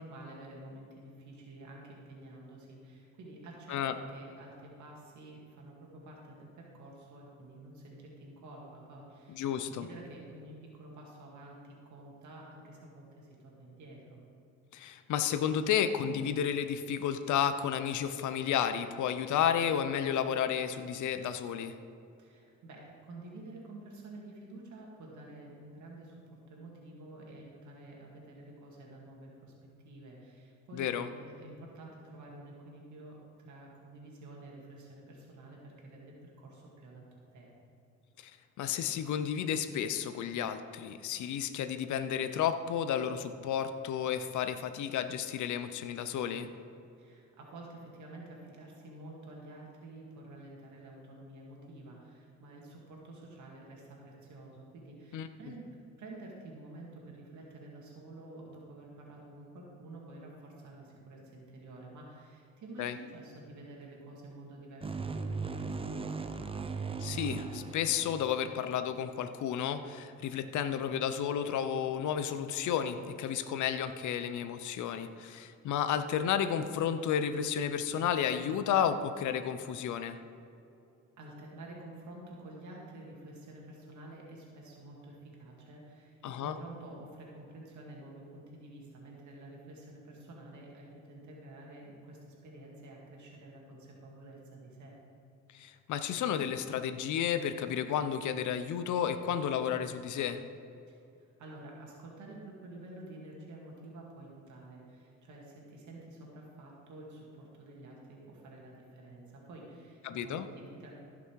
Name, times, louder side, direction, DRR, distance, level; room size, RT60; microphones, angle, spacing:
voice 1, 0.0-3.8 4.1-14.2 22.2-26.2 26.5-29.5 29.8-37.5 47.0-66.5 81.2-95.0 100.9-101.0 101.4-110.9, right 2 dB, 75° right, -2 dB, 2.2 m, -50 dB
voice 2, 9.3-9.9 14.7-21.7 30.7-31.1 38.2-38.3 38.6-46.5 55.1-55.3 62.8-63.0 67.0-80.2 86.2-86.6 95.5-100.4 110.0-110.5, left 8 dB, 75° left, 10 dB, 0.7 m, -32 dB
sound 1, 64.8-68.6, right 4 dB, 20° right, 0.7 m, -37 dB
15.0 x 6.1 x 4.7 m, 2.6 s
cardioid pair, 90°, 30 cm